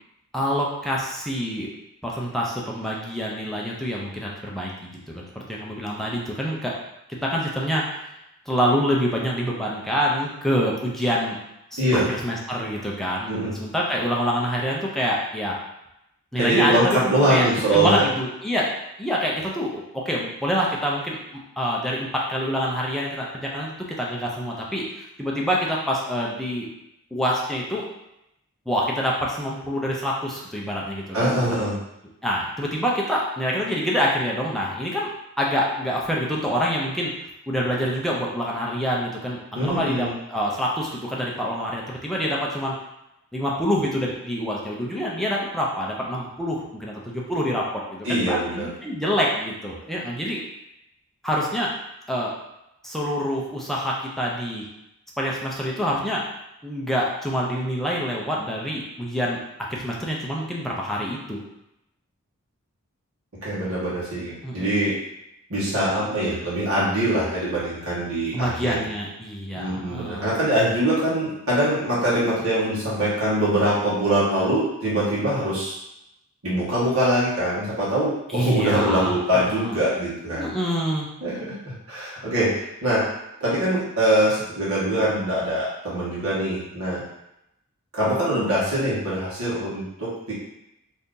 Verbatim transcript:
Alokasi persentase pembagian nilainya tuh ya mungkin harus diperbaiki gitu kan, seperti yang kamu bilang tadi tuh kan Kak, kita kan sistemnya terlalu lebih banyak dibebankan ke ujian s Iya. akhir semester gitu kan. Mhm. Sementara kayak ulang-ulangan harian tuh kayak ya nilainya Kayak ada tapi lengkap kok doang kayak gitu kecil banget soalnya. gitu. Iya iya kayak kita tuh oke bolehlah kita mungkin, eee, dari empat kali ulangan harian kita kerjakan itu kita gagal semua, tapi tiba-tiba kita pas, eee, di UASnya itu, wah kita dapat sembilan puluh dari seratus gitu ibaratnya gitu kan. Heeh heeh. Nah tiba-tiba kita nilai kita jadi gede akhirnya dong. Nah ini kan agak nggak fair gitu untuk orang yang mungkin udah belajar juga buat ulangan harian gitu kan, anggaplah dia dap Mhm. eee, seratus gitu kan dari empat ulangan harian, tiba-tiba dia dapat cuma lima puluh gitu dari di UASnya, ujung-ujungnya dia dapat berapa? Dapat enam puluh mungkin atau tujuh puluh di rapor gitu kan, Iya, berarti bener. kan jelek gitu. Ya kan, jadi harusnya, eee, seluruh usaha kita di sepanjang semester itu harusnya nggak cuma dinilai lewat dari ujian akhir semester yang cuma mungkin berapa hari itu. Oke, bener-bener sih. Jadi Mhm. bisa apa ya, lebih adil lah ya dibandingkan di akhir. Pembagiannya, iya, Mhm, bener. heeh. Karena kan ada juga kan kadang materi-materi yang disampaikan beberapa bulan lalu tiba-tiba harus dibuka-buka lagi kan, siapa tahu oh Iya, udah udah lupa juga gitu kan. heeh. Mhm. Oke, nah tadi kan, eee, gagal juga kan udah ada temen juga nih. Nah, kamu kan udah berhasil nih, berhasil untuk di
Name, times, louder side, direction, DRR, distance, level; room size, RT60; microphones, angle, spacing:
voice 1, 0.3-1.7 2.0-6.7 7.1-8.1 8.5-11.4 11.7-15.6 16.3-17.5 17.7-18.7 19.0-23.7 24.0-26.7 27.1-27.8 28.7-31.6 32.2-35.1 35.4-37.1 37.5-42.7 43.3-50.4 51.2-51.7 52.1-52.3 52.8-54.6 55.2-56.2 56.6-59.4 59.7-61.4 64.4-64.9 68.3-70.4 78.3-79.7 80.4-81.1, equal, ahead, -4 dB, 0.4 m, -26 dB
voice 2, 11.8-12.1 13.3-13.6 16.4-18.0 31.1-31.7 39.5-40.1 48.0-48.7 63.4-65.0 65.5-68.8 69.5-75.7 76.4-80.5 81.2-83.1 83.4-87.0 87.9-90.3, right 1 dB, 70° right, -8 dB, 1.2 m, -23 dB
2.7 x 2.5 x 3.6 m, 0.85 s
head